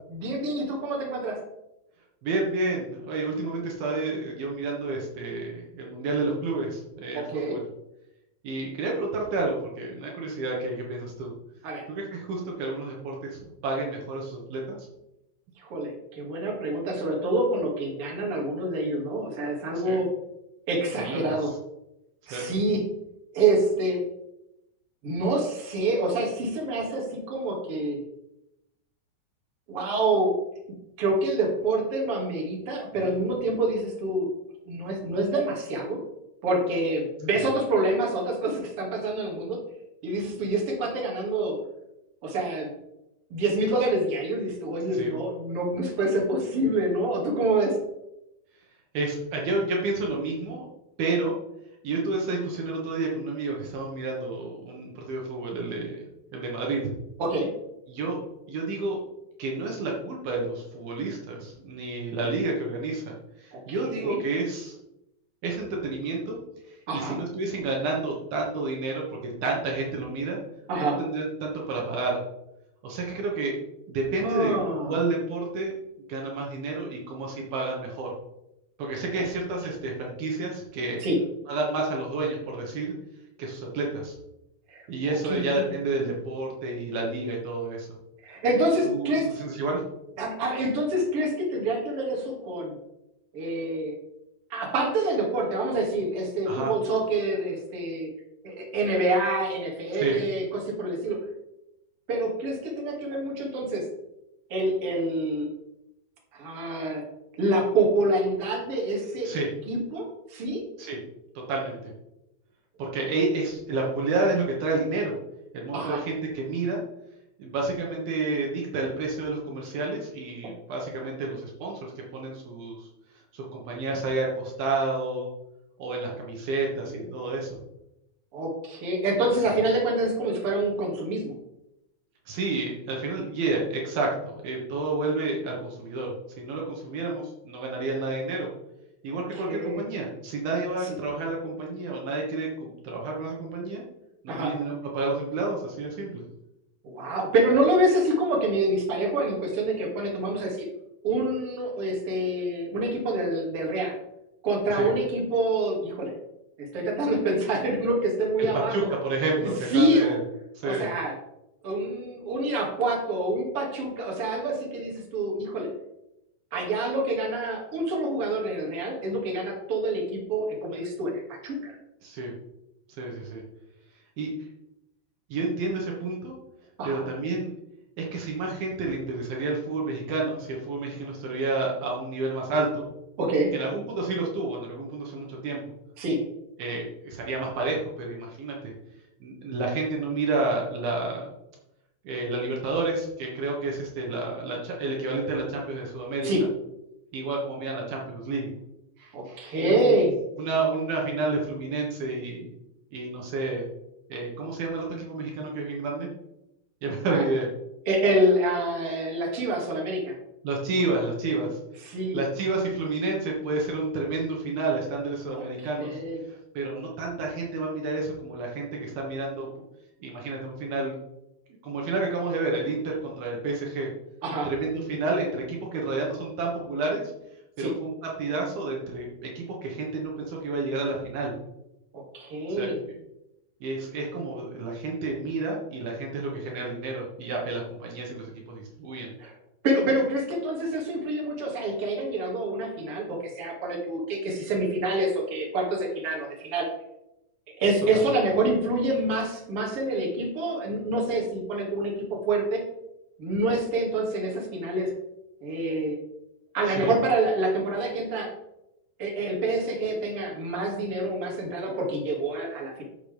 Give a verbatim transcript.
Bien, bien, ¿y tú cómo te encuentras? Bien, bien. Oye, últimamente estaba eh, yo mirando este el Mundial de los Clubes eh, de Ok, fútbol. Y quería preguntarte algo, porque me da curiosidad qué, qué piensas tú. a ver, ¿Tú crees que es justo que algunos deportes paguen mejor a sus atletas? híjole, qué buena pregunta, sobre todo con lo que ganan algunos de ellos, ¿no? O sea, es Sí, algo millones. exagerado. Sí, Sí, este, no sé, o sea, sí se me hace así como que, wow, creo que el deporte lo amerita, pero al mismo tiempo dices tú, no es, no es demasiado, porque ves sí, otros problemas, otras cosas que están pasando en el mundo, y dices tú, y este cuate ganando, o sea, diez mil dólares diarios, dices tú, oye, sí. no, no, no puede ser posible, ¿no? ¿O tú cómo ves? Es, ah, yo, yo pienso lo mismo, pero yo tuve esa discusión el otro día con un amigo que estábamos mirando un partido de fútbol, el de, el de Madrid. Ok, Yo, yo digo que no es la culpa de los futbolistas ni la liga que organiza. ok, Yo digo que es Es entretenimiento, y si ajá, no estuviesen ganando tanto dinero, porque tanta gente lo mira, no ajá, tendrían tanto para pagar. O sea que creo que depende de ah, cuál deporte gana más dinero y cómo así pagan mejor. Porque sé que hay o- ciertas, este, franquicias que sí, pagan más a los dueños, por decir, que sus atletas. Y ok. eso ya depende del deporte y la liga y todo eso. Entonces, ¿Tú tú ¿crees, sientes igual? a- a- entonces, ¿crees que tendría que ver eso con, eh, aparte del deporte, vamos a decir, este, Ajá, fútbol, soccer, este, e- e- N B A, sí, N F L, cosas así por el estilo? Pero ¿crees que tenga que ver mucho entonces el, el, ah, la popularidad de ese sí, equipo? ¿Sí? sí, totalmente. Porque e es la popularidad es lo que trae el dinero. El monto de Ajá. gente que mira, básicamente dicta el precio de los comerciales y básicamente los sponsors que ponen sus sus compañías ahí al costado, o en las camisetas y en todo eso. Ok. Entonces, a final de cuentas, es como si fuera un consumismo. Sí, al final, yeah, exacto, eh, todo vuelve al consumidor. Si no lo consumiéramos, no ganaría nadie dinero. Igual que Ok. cualquier compañía. Si nadie va a Sí. trabajar en la compañía o nadie quiere co trabajar con esa compañía, no hay Ajá. dinero para pagar a los empleados, así de simple. Wow, pero ¿no lo ves así como que medio disparejo en cuestión de que, pone tú, vamos a decir, un, este, un equipo del, del Real contra Sí. un equipo, híjole, estoy tratando de pensar en uno que esté muy El abajo. Pachuca, por ejemplo, que acaban Sí, o, de sí, o sea, un, un Irapuato, un Pachuca, o sea, algo así que dices tú, híjole, allá lo que gana un solo jugador en el Real es lo que gana todo el equipo, eh, como dices tú, en el Pachuca. sí, sí, sí, sí. Y yo entiendo ese punto, pero Ajá, también es que si más gente le interesaría el fútbol mexicano, si el fútbol mexicano estaría a un nivel más alto, ok, que en algún punto sí lo estuvo, en algún punto hace mucho tiempo, sí, eh, estaría más parejo, pero imagínate, n- la gente no mira la, eh, la Libertadores, que creo que es este, la, la cha- el equivalente a la Champions de sí, Sudamérica, igual como miran la Champions League. ok, Un, una, una final de Fluminense y, y no sé, eh, ¿cómo se llama el otro equipo mexicano que es bien grande? Ya me ah, olvidé. E el, ah, las Chivas o la América. Los Chivas, los Chivas. Sí, Las Chivas y Fluminense puede ser un tremendo final a estándares sudamericanos, okey. pero no tanta gente va a mirar eso como la gente que está mirando, pu- imagínate, un final como el final que acabamos de ver, el Inter contra el P S G. Ajá, Tremendo final entre equipos que en realidad no son tan populares, pero sí, fue un partidazo de entre equipos que gente no pensó que iba a llegar a la final. O sea okey. que es, es como la gente mira y la gente es lo que genera el dinero y ya pues, las compañías y los equipos distribuyen. Pero pero, ¿crees que entonces eso influye mucho? O sea, el que hayan llegado a una final, o que sea, ponle tú, que que si semifinales, o que cuartos de final, o de final, ¿es eso a lo Totalmente. mejor influye más más en el equipo? N no sé si, ponle tú, un equipo fuerte no esté entonces en esas finales, eh, a lo Sí, mejor para la la temporada que entra, e el P S G tenga más dinero o más entrada porque llegó a a la final.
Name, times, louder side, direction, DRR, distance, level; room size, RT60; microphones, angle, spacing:
voice 1, 0.1-1.4 7.1-7.6 11.6-11.8 15.6-20.1 20.7-21.5 22.3-22.8 23.3-24.0 25.0-28.0 29.7-30.3 31.0-34.3 34.7-36.0 36.4-39.6 40.0-41.5 42.2-42.7 43.3-47.7 57.2-57.5 63.5-64.2 66.9-67.2 70.7-71.0 74.2-75.0 79.2-79.3 81.0-81.2 84.7-85.7 88.2-89.3 89.5-89.6 90.2-92.7 93.3-94.0 94.5-98.1 98.4-101.2 102.1-103.8 104.5-105.5 106.3-107.0 107.4-109.4 109.7-110.6 115.7-116.0 126.9-127.1 128.3-131.3 139.3-139.8 140.8-141.0 144.3-144.5 146.8-150.6 151.0-154.0 154.4-156.1 156.6-158.9 159.4-160.2 160.6-161.1 161.6-165.7 166.5-171.8 176.8-177.0 183.2-183.5 186.0-186.2 196.2-196.4 199.1-200.1 207.1-207.2 207.9-210.2 211.8-212.2 215.3-215.4 215.8-216.2 224.2-224.5 227.6-227.7 231.9-232.8 239.2-239.3 239.6-246.7 247.5-252.6 253.2-254.9 255.4-256.0 256.5-258.3 259.0-262.8, right 2 dB, 40° right, -1 dB, 2.8 m, -27 dB
voice 2, 2.2-7.7 8.4-11.3 11.9-14.8 19.9-20.0 21.0-21.3 22.3-22.5 33.0-33.2 37.4-37.5 44.9-45.1 48.9-50.7 51.0-51.4 51.8-56.9 57.9-58.2 58.5-59.0 59.4-64.8 65.4-66.4 66.7-70.4 70.7-72.2 72.8-73.6 73.9-74.5 74.9-75.7 76.1-78.1 78.8-81.0 81.5-82.9 83.4-84.1 84.9-87.9 88.8-89.9 96.5-96.7 99.9-100.2 109.2-109.5 110.8-111.0 111.4-111.9 112.8-115.2 115.5-116.8 117.4-122.9 123.3-125.3 125.8-127.5 132.3-138.5 139.0-143.8 144.2-146.2 154.8-154.9 158.4-160.2 160.5-160.9 172.0-172.3 173.0-173.4 174.2-174.3 175.3-176.4 176.8-177.5 178.0-182.9 183.5-185.6 186.6-188.7 189.2-191.3 192.0-196.3 197.1-198.5 199.0-200.0 200.4-202.5 202.9-203.6 204.1-206.1 206.8-207.5 210.4-216.0 216.3-219.5 220.0-220.9 221.6-223.9 224.4-227.0 227.6-231.3 232.6-232.9 233.6-239.1 247.9-248.0 256.7-256.9, right 3 dB, 70° right, -1 dB, 3.3 m, -30 dB
12.0 x 6.9 x 3.5 m, 0.85 s
omnidirectional pair, 4.5 m